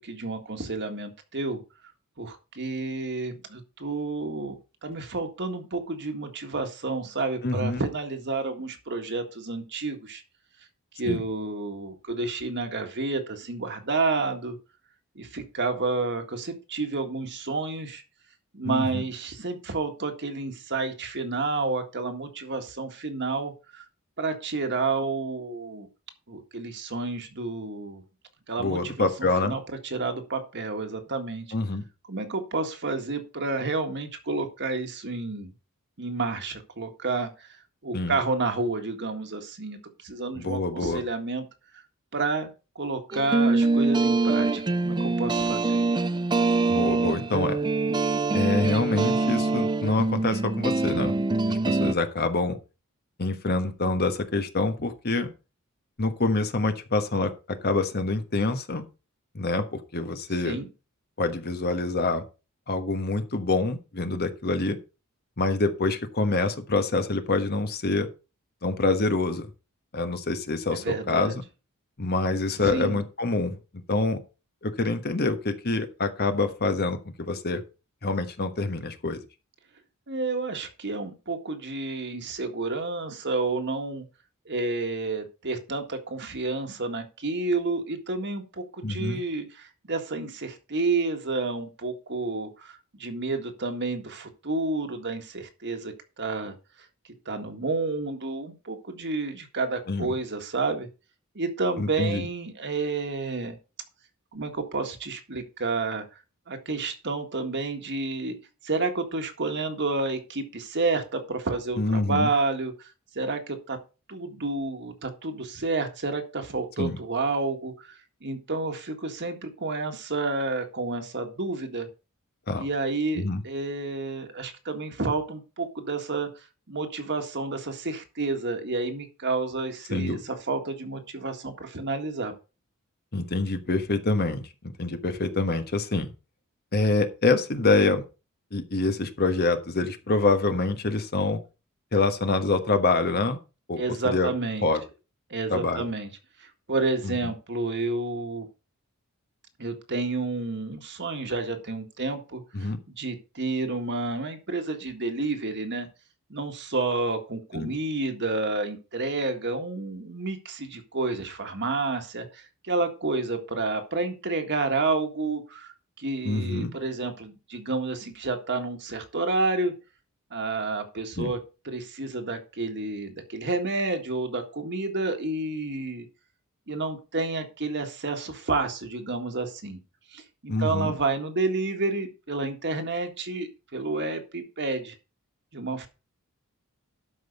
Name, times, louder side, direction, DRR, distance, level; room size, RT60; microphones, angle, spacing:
voice 1, 0.0-1.6 2.2-10.2 10.9-14.6 15.2-18.0 18.5-23.8 24.2-25.9 26.3-28.0 28.5-31.5 32.1-35.5 36.0-37.5 37.8-39.8 40.0-41.5 42.1-45.8 60.4-60.7 70.7-71.3 72.6-73.0 80.1-84.1 84.5-96.5 97.3-100.9 101.4-103.6 104.3-106.1 106.5-108.4 108.6-112.9 113.2-113.8 114.1-121.9 122.6-126.3 126.7-132.3 143.8-144.7 145.3-146.1 146.4-148.5 149.6-152.7 153.0-155.9 156.3-169.7 170.3-176.1 176.7-179.8 180.1-185.0 185.5-185.9, right 3 dB, 50° right, 6 dB, 1.8 m, -30 dB
voice 2, 7.4-7.8 11.0-11.2 18.6-19.0 28.6-29.5 31.5-31.8 37.9-38.2 40.3-41.0 46.7-47.6 48.3-51.1 51.5-52.6 53.2-55.3 56.0-58.8 59.3-60.6 61.2-62.2 62.7-64.8 65.4-68.1 68.6-69.5 69.9-71.4 72.0-74.2 74.6-77.6 78.0-79.2 88.8-89.2 99.9-100.1 101.8-102.3 111.8-112.3 116.8-117.0 122.5-122.6 123.2-123.4 129.9-130.2 133.1-136.1 136.7-138.0 138.5-141.4 141.9-143.4 143.7-144.3 144.6-144.8 145.5-145.8 147.0-147.1 152.5-152.8 157.5-157.7 166.2-166.7 171.2-171.3 180.5-180.9, left 3 dB, 45° left, 8 dB, 1.3 m, -26 dB
sound 1, 43.1-51.9, right 3 dB, 20° right, 0.5 m, -24 dB
12.5 x 5.5 x 5.5 m, 0.31 s
head